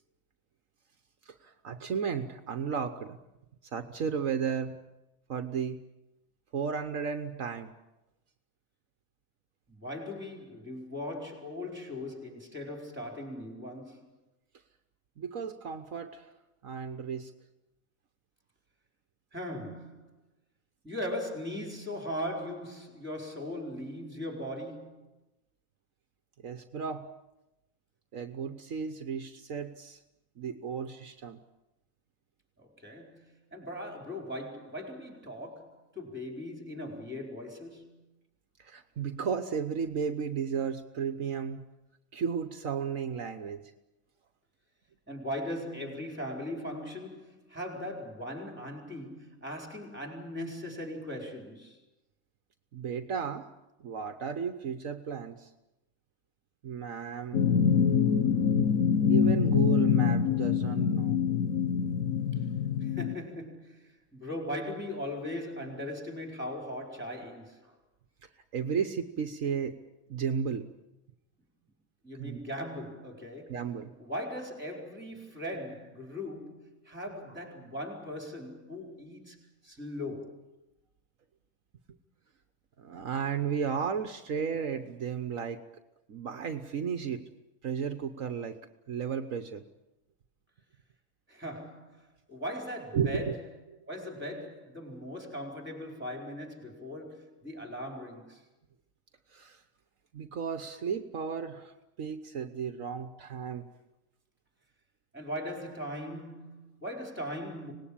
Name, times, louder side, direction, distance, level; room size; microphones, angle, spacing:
voice 1, 1.3-3.2 3.7-4.8 5.3-5.8 6.5-7.7 15.2-16.3 16.6-17.3 26.4-27.1 28.1-30.0 30.4-31.4 38.6-41.7 42.1-43.6 52.7-53.5 53.8-55.5 56.6-57.5 59.0-61.2 68.5-69.7 70.1-70.6 72.2-72.4 73.5-73.9 82.8-85.6 86.1-87.2 87.6-88.6 88.9-89.6 92.9-93.3 99.3-99.6 100.1-103.7, right 7 dB, 70° right, 1.5 m, -34 dB
voice 2, 9.7-14.1 19.3-20.1 20.8-25.0 32.6-38.0 45.1-51.8 62.8-67.8 72.0-73.6 74.0-80.5 91.3-93.4 93.9-98.4 105.1-107.7, left 1 dB, 5° right, 4.6 m, -39 dB
sound 1, 57.3-63.1, left 7 dB, 80° left, 1.5 m, -25 dB
25.5 x 19.0 x 8.7 m
omnidirectional pair, 1.4 m